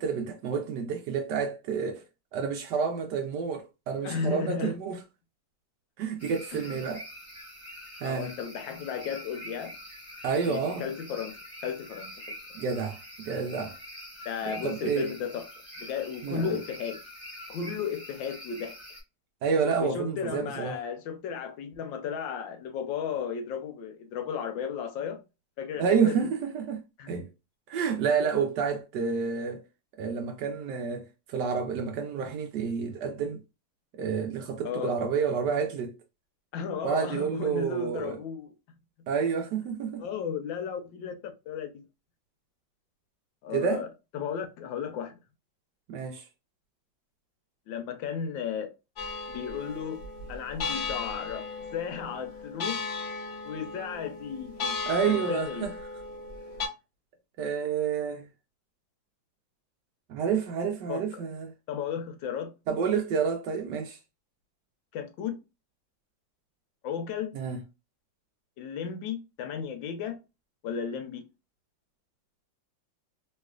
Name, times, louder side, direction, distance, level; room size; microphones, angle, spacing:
voice 1, 0.0-2.0 2.3-5.0 6.0-7.1 8.0-8.3 10.2-10.8 12.5-13.7 14.6-15.1 16.2-16.6 19.4-20.8 25.8-27.3 27.7-29.6 30.0-33.4 33.9-36.0 36.8-38.2 39.1-40.0 43.5-43.9 45.9-46.3 54.9-55.8 57.4-58.3 60.1-61.5 62.7-64.0 67.3-67.6, right 6 dB, 75° right, 1.0 m, -29 dB
voice 2, 4.0-4.7 6.5-6.8 8.0-9.8 10.5-12.1 12.5-12.6 14.2-15.5 15.8-17.0 17.5-18.8 19.8-25.2 25.6-26.3 27.0-27.3 34.6-35.0 36.5-38.5 40.0-41.8 43.4-43.9 44.1-45.2 47.7-48.7 49.3-50.0 50.3-52.9 53.4-55.7 60.9-61.0 61.7-62.5 64.9-65.4 66.8-67.4 68.6-70.2 70.6-71.2, left 7 dB, 80° left, 1.3 m, -34 dB
sound 1, 6.2-19.0, equal, 10° right, 1.1 m, -45 dB
sound 2, 49.0-56.7, left 4 dB, 55° left, 0.8 m, -36 dB
3.2 x 2.9 x 2.3 m
omnidirectional pair, 2.1 m